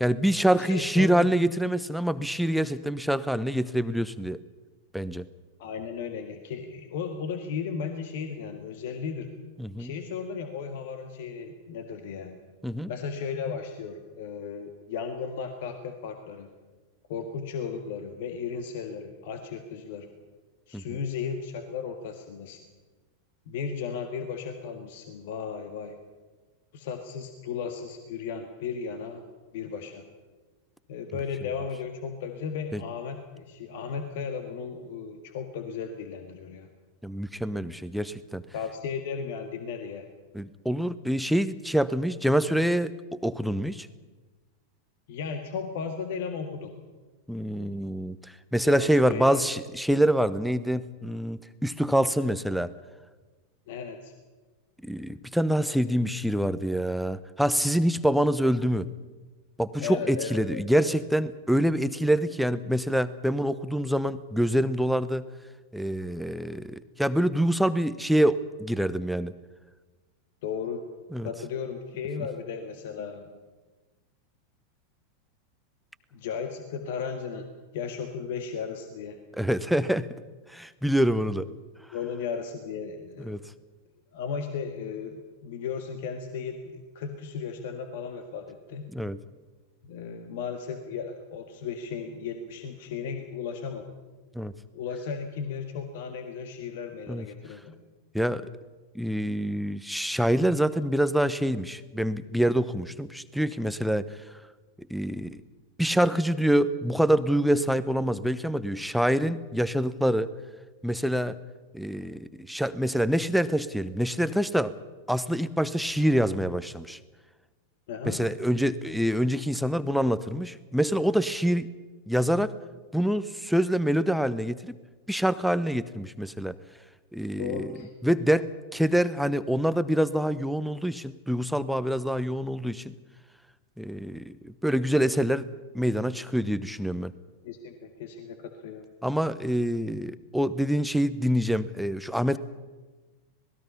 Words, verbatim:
Yani bir şarkıyı şiir haline getiremezsin ama bir şiiri gerçekten bir şarkı haline getirebiliyorsun diye bence. Aynen öyle. Ya ki, o, o da şiirin bence şeyidir yani özelliğidir. Hı hı. Şeyi sordular ya Oy Havar'ın şiiri nedir diye. Hı hı. Mesela şöyle başlıyor. Ee, yangınlar, kahve parkları, korku çığlıkları ve irin selleri, aç yırtıcılar, Hı hı. suyu zehir bıçaklar ortasındasın. Bir cana bir başa kalmışsın vay vay. Pusatsız, dulasız, üryan bir yana bir başa. E, Böyle devam Mükemmel. ediyor. Çok da güzel ve Ya, Ahmet şey, Ahmet Kaya da bunu e, çok da güzel dillendiriyor ya. ya mükemmel bir şey gerçekten. Tavsiye ederim yani dinle diye. E, Olur. E, şey şey yaptın mı hiç? Cemal Süreya okudun mu hiç? Yani çok fazla değil ama okudum. Hmm. Mesela şey var, bazı Ee, şi- şeyleri vardı. Neydi? Hmm, Üstü kalsın mesela. evet. Ee, Bir tane daha sevdiğim bir şiir vardı ya. Ha, sizin hiç babanız öldü mü? Bak, bu çok Evet evet. etkiledi. Gerçekten öyle bir etkilerdi ki yani mesela ben bunu okuduğum zaman gözlerim dolardı. Ee, Ya böyle duygusal bir şeye girerdim yani. Doğru. Evet. Katılıyorum. Şey var bir de mesela Cahit Sıtkı Tarancı'nın Yaş otuz beş yarısı diye. Evet. Biliyorum onu da. Yolun yarısı diye. Evet. Ama işte e, biliyorsun kendisi de yet- kırk küsur yaşlarında falan vefat etti. Evet. E, maalesef ya, otuz beş şeyin yetmişin şeyine ulaşamadı. Evet. Ulaşsaydı kim bilir çok daha ne güzel şiirler meydana Evet. getirirdi. Ya, e, şairler zaten biraz daha şeymiş. Ben bir bir yerde okumuştum. İşte diyor ki mesela e, bir şarkıcı diyor bu kadar duyguya sahip olamaz belki ama diyor şairin yaşadıkları mesela e, şa- mesela Neşet Ertaş diyelim. Neşet Ertaş da aslında ilk başta şiir yazmaya başlamış. Aha. Mesela önce e, önceki insanlar bunu anlatırmış. Mesela o da şiir yazarak bunu sözle melodi haline getirip bir şarkı haline getirmiş mesela. E, Doğru. Ve dert, keder hani onlarda biraz daha yoğun olduğu için, duygusal bağ biraz daha yoğun olduğu için e, böyle güzel eserler meydana çıkıyor diye düşünüyorum ben. Kesinlikle, kesinlikle katılıyorum. Ama e, o dediğin şeyi dinleyeceğim. E, şu Ahmet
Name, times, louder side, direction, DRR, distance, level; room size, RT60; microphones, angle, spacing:
voice 1, 0.0-4.4 4.9-5.2 9.6-9.9 12.6-12.9 20.7-21.0 32.7-32.8 37.0-38.4 40.3-43.9 47.3-48.2 48.5-52.7 54.8-58.9 59.6-65.3 65.7-69.3 71.1-71.3 79.4-80.1 80.5-81.5 83.3-83.4 88.9-89.2 94.3-94.5 97.1-97.2 98.1-98.4 98.9-104.1 104.9-105.4 105.8-110.3 110.8-111.4 111.7-114.7 115.1-117.0 118.1-121.7 122.1-122.5 122.9-124.8 125.1-126.6 127.1-127.7 128.0-128.5 128.7-132.9 133.8-135.5 135.7-137.1 139.0-142.4, equal, ahead, 14 dB, 0.9 m, -26 dB
voice 2, 0.6-1.3 5.6-9.3 9.8-12.4 12.9-16.5 17.1-20.1 20.7-22.6 23.5-26.0 26.7-29.2 29.5-30.0 30.9-36.7 38.5-40.1 45.1-46.7 48.6-49.4 53.7-54.1 59.8-61.0 62.1-62.2 70.4-70.9 71.2-73.4 76.1-79.2 81.4-81.5 81.9-83.3 84.1-88.9 89.8-93.8 94.7-97.8 117.9-118.3 127.4-127.9 137.4-138.9, left 6 dB, 55° left, 6 dB, 1.8 m, -35 dB
26.0 x 20.0 x 5.6 m, 1.3 s
figure-of-eight pair, 90°, 0 cm